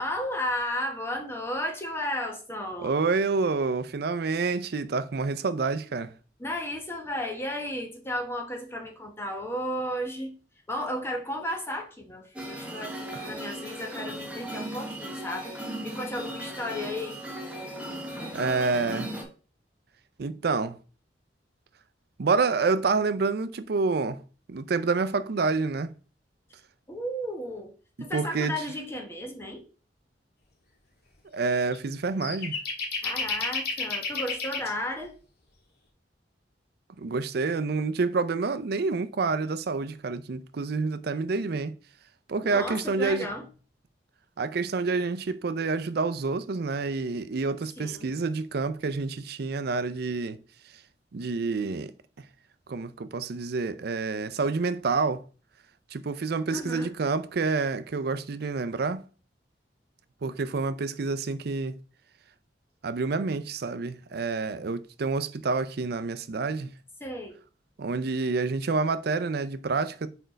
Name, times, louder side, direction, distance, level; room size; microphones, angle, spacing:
voice 1, 0.0-3.0 6.4-10.3 10.7-15.6 15.8-17.2 26.9-27.7 28.0-29.6 33.0-35.1 42.4-43.5 47.8-48.1 56.5-56.9 67.0-67.4, left 1 dB, 15° left, 1.1 m, -34 dB
voice 2, 2.8-6.1 13.1-13.3 18.3-19.1 20.2-20.8 22.2-24.2 24.5-25.9 28.1-28.5 31.3-32.5 37.0-41.7 42.3-43.3 44.4-50.4 51.1-51.9 52.7-55.2 55.9-59.0 60.2-61.8 62.8-66.7 67.8-70.1, right 4 dB, 60° right, 0.5 m, -28 dB
sound 1, 12.4-19.2, right 1 dB, 10° right, 1.2 m, -37 dB
sound 2, 31.7-31.8 32.2-34.7, left 4 dB, 60° left, 1.5 m, -30 dB
4.5 x 4.5 x 5.1 m
head